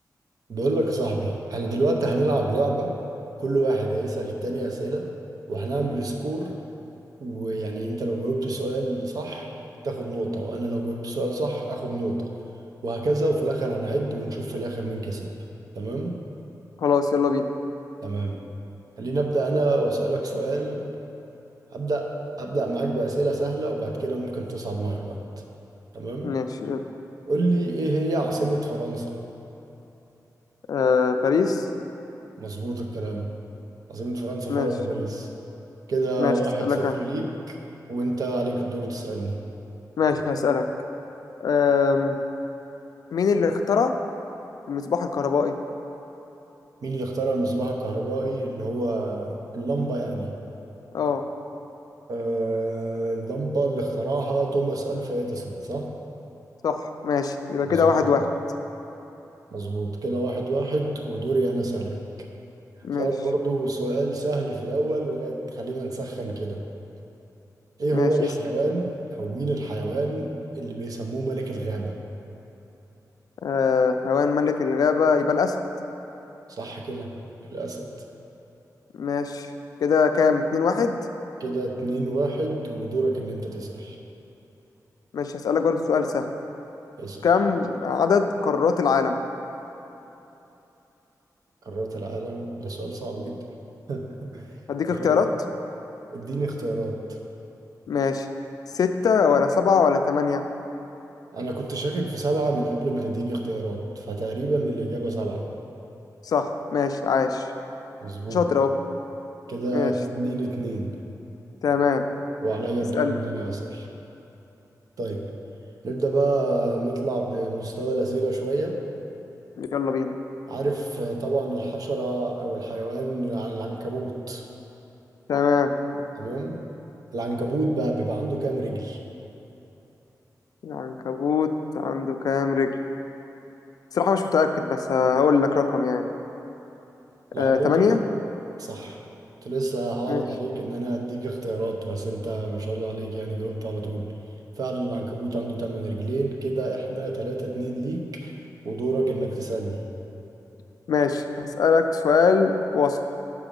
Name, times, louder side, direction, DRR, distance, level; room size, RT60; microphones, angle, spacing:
voice 1, 0.5-2.9 3.4-5.1 5.5-6.5 7.2-9.5 9.8-12.3 12.8-15.3 15.7-16.1 18.0-18.4 19.0-20.8 21.7-22.1 22.4-25.2 25.9-26.3 27.3-29.1 32.4-33.3 33.9-35.3 35.9-37.6 37.9-39.4 46.8-50.3 52.1-55.9 57.6-58.0 59.5-61.9 63.0-66.6 67.8-72.0 76.5-77.1 77.5-77.8 81.4-84.0 87.0-87.3 91.7-93.4 93.9-94.5 94.9-95.1 96.1-97.2 101.3-105.4 108.0-108.4 109.5-111.0 112.4-113.9 115.0-115.2 115.8-118.8 120.5-124.4 126.2-126.6 127.1-129.0 137.3-137.7 138.6-139.0 139.4-144.1 144.6-148.3 148.6-149.8, right 2 dB, 65° right, 1 dB, 0.7 m, -27 dB
voice 2, 16.8-17.5 26.2-26.8 30.7-31.6 34.5-34.7 36.2-36.4 36.6-37.0 40.0-40.7 41.4-42.2 43.1-43.9 44.7-45.6 50.9-51.2 56.6-58.3 62.8-63.1 67.9-68.3 73.4-75.6 79.0-79.5 79.8-81.0 85.1-86.3 87.2-89.2 94.7-95.3 97.9-98.3 98.7-100.4 106.3-107.4 108.3-108.7 109.7-109.9 111.6-112.1 112.9-113.2 119.6-120.1 125.3-125.7 130.6-132.8 133.9-136.0 137.4-138.0 140.1-140.3 150.9-153.0, left 5 dB, 70° left, 7 dB, 0.3 m, -22 dB
6.1 x 4.9 x 5.2 m, 3.0 s
wide cardioid pair, 165°, 7 cm